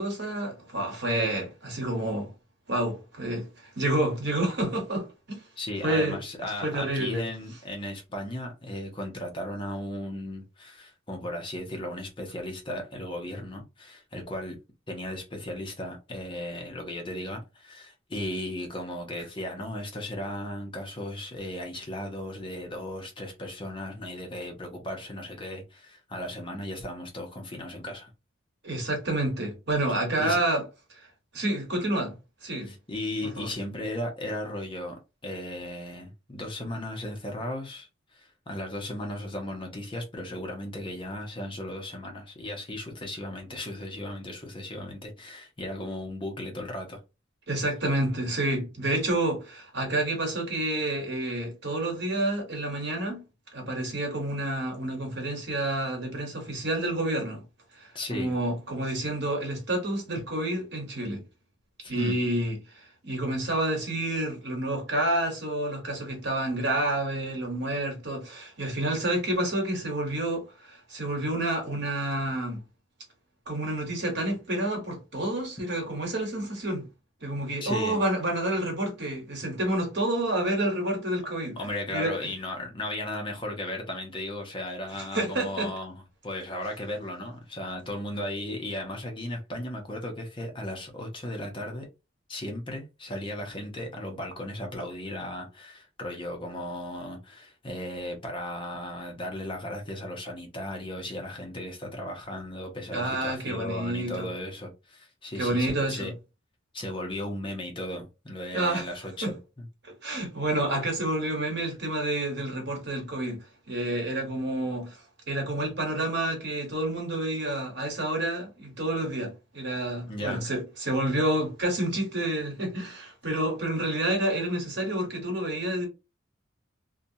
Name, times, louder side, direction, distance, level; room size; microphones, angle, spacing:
voice 1, 0.0-2.3 2.7-5.4 5.8-6.2 6.6-7.2 28.6-30.6 31.3-32.1 32.4-32.7 33.4-33.5 47.5-53.2 53.5-57.4 57.7-61.2 61.9-72.6 73.5-76.9 77.2-81.6 81.9-82.2 85.0-85.7 102.9-104.3 105.4-106.1 108.5-108.9 109.2-109.3 109.8-115.0 115.3-125.9, right 1 dB, 60° right, 1.2 m, -29 dB
voice 2, 5.6-14.6 14.9-28.1 30.2-30.4 32.7-47.0 57.9-58.3 61.8-62.2 77.6-78.0 81.6-91.9 92.3-106.1 106.7-109.7 120.1-120.4, left 1 dB, 25° left, 0.7 m, -36 dB
2.6 x 2.2 x 2.6 m
head